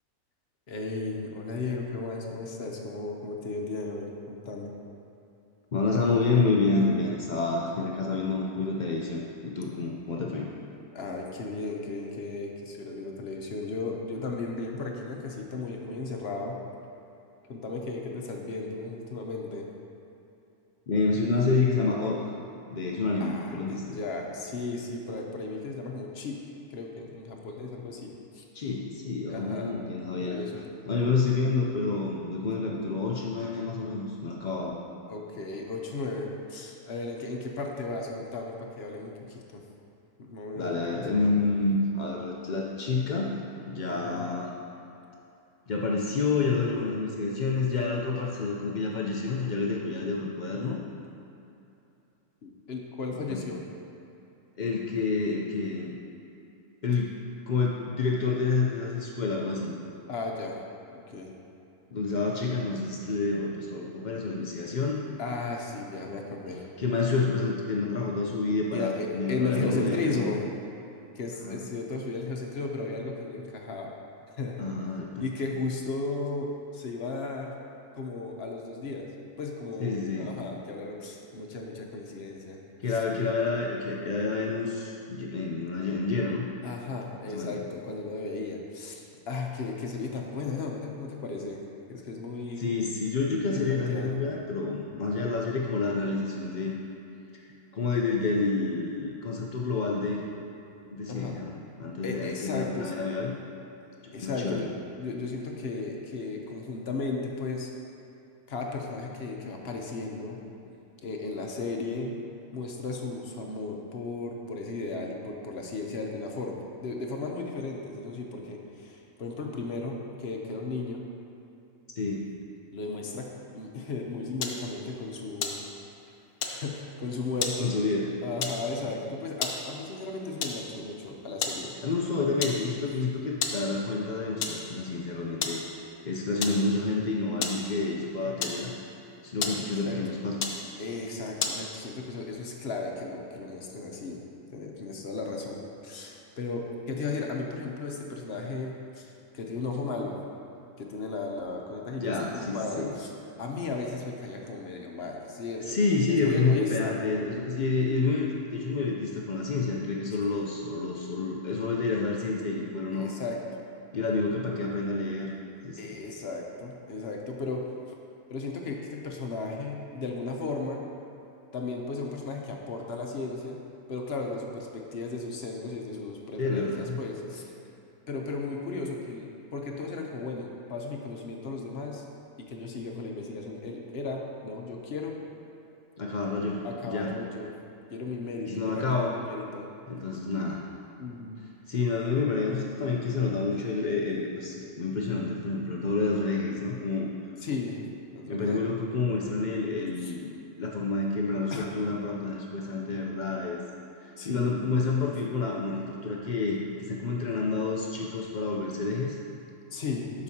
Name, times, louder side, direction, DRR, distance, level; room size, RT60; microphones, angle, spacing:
voice 1, 0.7-4.7 10.9-16.6 17.5-19.7 23.2-26.4 26.7-28.4 29.3-29.7 30.2-30.6 35.1-39.6 40.2-41.3 43.9-44.3 52.4-53.6 60.1-60.6 60.9-61.3 65.2-66.6 68.7-70.4 71.1-73.9 74.4-74.7 75.2-77.5 77.9-79.1 79.4-79.9 80.2-82.6 86.6-91.6 91.9-92.7 93.4-94.1 101.1-101.4 102.0-102.9 104.1-104.7 105.0-107.7 108.5-110.4 111.0-112.2 112.5-121.0 122.7-125.7 126.5-127.7 128.2-131.7 132.2-132.3 138.2-138.4 139.6-140.0 140.8-144.2 144.5-150.2 150.8-153.1 153.4-156.9 160.2-160.3 162.9-163.4 165.8-167.6 168.3-170.8 171.5-173.6 173.9-177.6 178.1-182.0 182.5-185.1 186.6-187.5 187.9-189.7 191.0-191.4 192.3-192.4 197.4-197.8 198.1-198.6 200.0-200.1 201.5-201.7 204.2-205.1 209.7-210.1, left 3 dB, 55° left, 1 dB, 0.8 m, -35 dB
voice 2, 5.7-10.5 20.9-22.3 22.7-24.0 28.5-30.4 30.9-34.8 40.6-43.3 43.7-44.6 45.7-50.8 53.1-53.5 54.6-55.9 56.8-57.2 57.5-59.7 61.9-65.0 66.8-70.3 71.4-71.6 74.6-75.2 79.8-80.3 82.8-86.5 87.3-87.6 92.6-96.7 97.3-97.4 97.7-100.2 100.9-103.3 104.2-104.7 122.0-122.4 127.6-128.1 131.8-135.6 136.0-138.7 139.2-140.5 152.0-152.9 155.6-163.1 163.9-165.3 165.6-165.9 176.4-177.0 186.0-187.2 188.5-189.1 189.9-190.7 191.7-197.1 198.2-200.3 200.6-203.6 204.0-209.2, left 4 dB, 90° left, -2 dB, 0.4 m, -29 dB
sound 1, 124.4-124.7 125.3-126.0 126.4-126.7 127.4-127.7 128.4-128.7 129.2-129.7 130.4-130.7 131.4-131.7 131.9-132.0 132.4-132.7 133.4-133.7 134.4-134.7 135.4-135.7 136.4-136.7 137.4-137.7 138.4-138.9 139.4-139.7 140.4-140.7 141.4-141.7, left 5 dB, 75° left, 1.1 m, -32 dB
12.0 x 5.3 x 2.8 m, 2.8 s
omnidirectional pair, 1.6 m